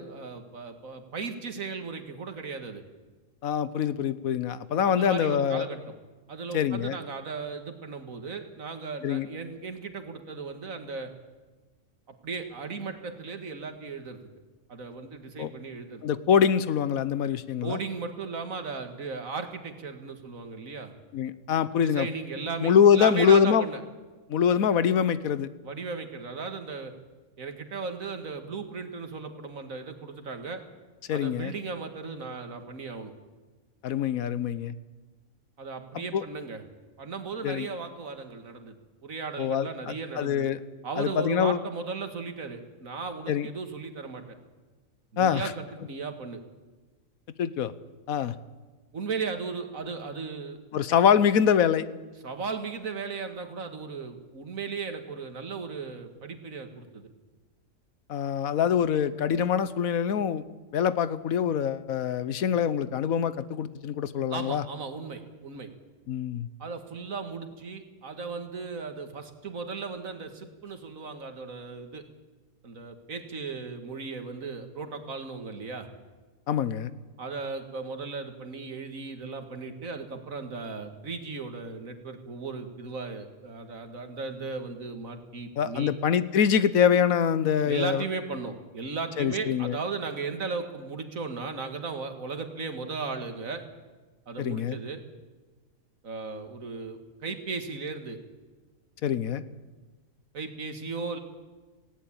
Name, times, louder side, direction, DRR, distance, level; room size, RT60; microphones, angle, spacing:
voice 1, 0.0-2.8 4.8-5.9 6.3-11.1 12.1-14.2 14.7-16.0 17.6-20.9 21.8-23.8 24.5-24.6 25.6-26.9 27.4-30.6 31.1-33.1 35.6-36.6 37.0-38.8 39.0-40.5 40.8-44.2 45.1-46.4 48.9-50.6 52.2-57.1 64.3-65.7 66.6-72.0 72.6-75.9 77.2-85.9 87.7-93.6 94.3-95.0 96.0-98.2 100.3-101.2, right 4 dB, 75° right, 7 dB, 2.3 m, -36 dB
voice 2, 3.4-5.6 6.5-7.0 9.0-9.3 15.4-15.5 16.0-17.8 21.1-22.1 22.6-23.6 24.3-25.5 31.1-31.5 33.8-34.7 35.9-36.2 37.4-37.7 39.4-40.6 41.0-41.6 43.3-43.5 45.2-45.5 47.4-47.7 48.1-48.3 50.7-51.8 58.1-60.4 60.7-64.6 66.1-66.5 76.5-76.9 85.6-88.0 89.2-89.8 94.4-94.8 99.0-99.4, left 8 dB, 90° left, 15 dB, 1.3 m, -24 dB
18.5 x 17.0 x 8.8 m, 1.3 s
omnidirectional pair, 1.4 m